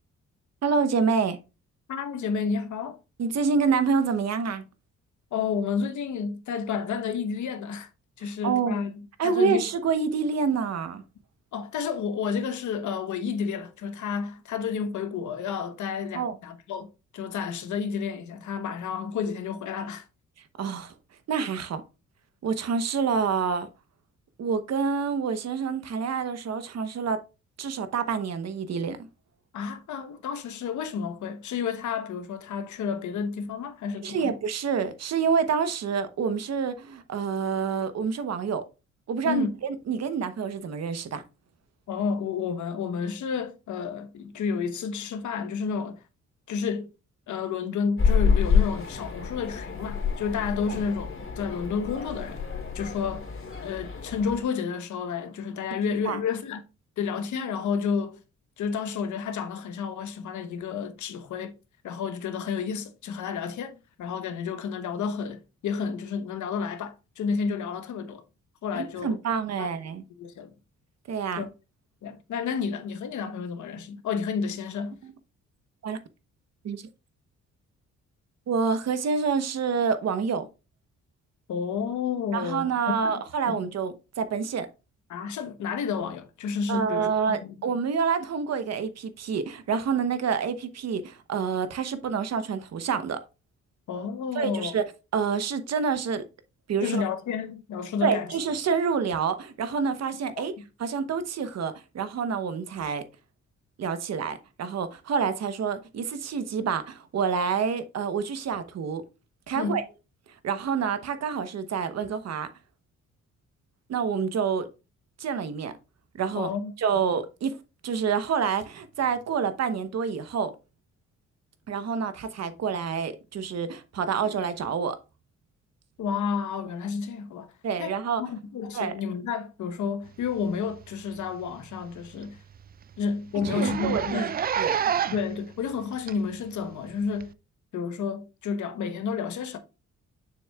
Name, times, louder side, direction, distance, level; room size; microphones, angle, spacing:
voice 1, 0.6-1.4 3.2-4.6 8.4-8.8 9.2-11.0 16.1-16.4 20.6-20.9 21.3-21.8 22.4-23.7 24.4-27.2 27.6-29.0 34.0-38.6 39.1-41.2 56.0-56.2 68.7-70.0 71.1-71.5 75.0-75.1 75.8-76.0 76.6-76.8 78.5-80.5 82.3-84.7 86.7-93.2 94.3-94.8 95.1-96.2 96.7-97.0 98.0-100.5 100.8-103.0 103.8-109.0 109.5-109.8 110.4-112.5 113.9-114.7 115.2-115.7 116.1-116.5 116.8-120.5 121.7-125.0 127.6-128.2 128.7-128.9 133.4-134.3 134.6-134.8, right 6 dB, 60° right, 1.0 m, -27 dB
voice 2, 1.9-3.0 5.3-7.9 8.2-9.6 11.5-20.1 29.5-34.4 39.2-39.5 41.9-46.0 46.5-46.9 47.3-52.4 52.7-53.3 53.6-56.6 57.0-58.2 58.6-61.5 61.8-68.2 68.6-69.2 69.6-69.7 70.2-70.5 71.4-71.5 72.0-75.0 81.5-83.2 83.5-83.6 85.1-87.5 93.9-94.7 96.8-98.3 100.6-100.7 109.6-109.8 116.3-116.7 124.2-124.3 126.0-127.5 127.8-132.4 133.0-134.3 135.1-137.3 137.7-139.6, left 6 dB, 75° left, 1.1 m, -31 dB
sound 1, 48.0-54.4, left 6 dB, 45° left, 3.0 m, -27 dB
Zipper (clothing), 130.7-130.9 131.3-131.4 131.7-131.8 132.2-132.3 132.5-132.7 133.4-135.3 136.1-136.2 137.2-137.3, right 8 dB, 30° right, 0.4 m, -28 dB
7.0 x 6.3 x 2.3 m
cardioid pair, 90°, 30 cm